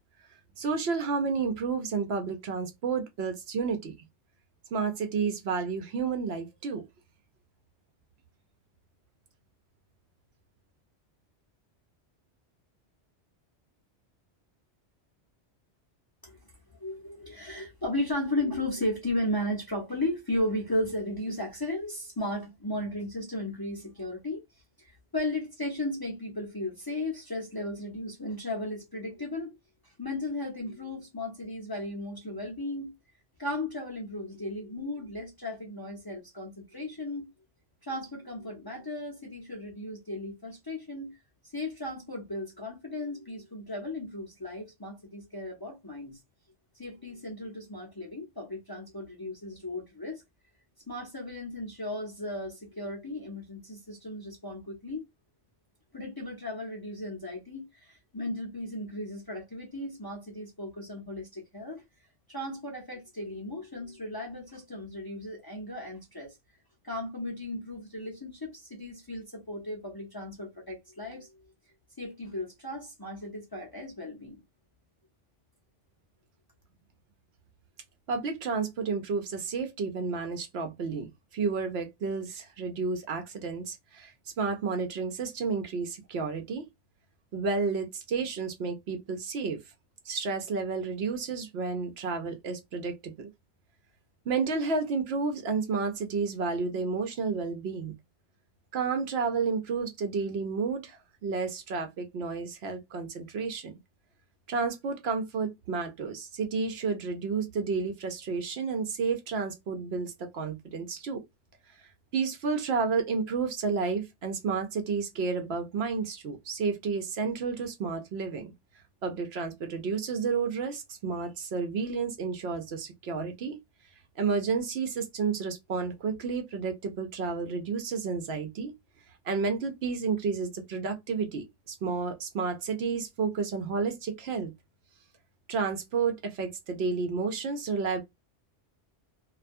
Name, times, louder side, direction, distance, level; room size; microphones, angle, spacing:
voice 1, 0.6-3.9 4.7-6.8 78.1-86.7 87.3-89.6 90.1-93.3 94.3-98.0 98.7-103.7 104.5-111.2 112.1-118.5 119.0-123.6 124.2-128.7 129.2-134.5 135.5-138.0, right 5 dB, 70° right, 0.8 m, -31 dB
voice 2, 16.7-24.4 24.8-29.5 30.0-32.9 33.4-37.3 37.8-41.2 41.4-46.2 46.7-50.2 50.9-55.1 55.9-61.8 62.3-66.4 66.8-71.4 72.0-74.4, left 1 dB, 25° left, 0.6 m, -35 dB
2.3 x 2.2 x 2.5 m
omnidirectional pair, 1.2 m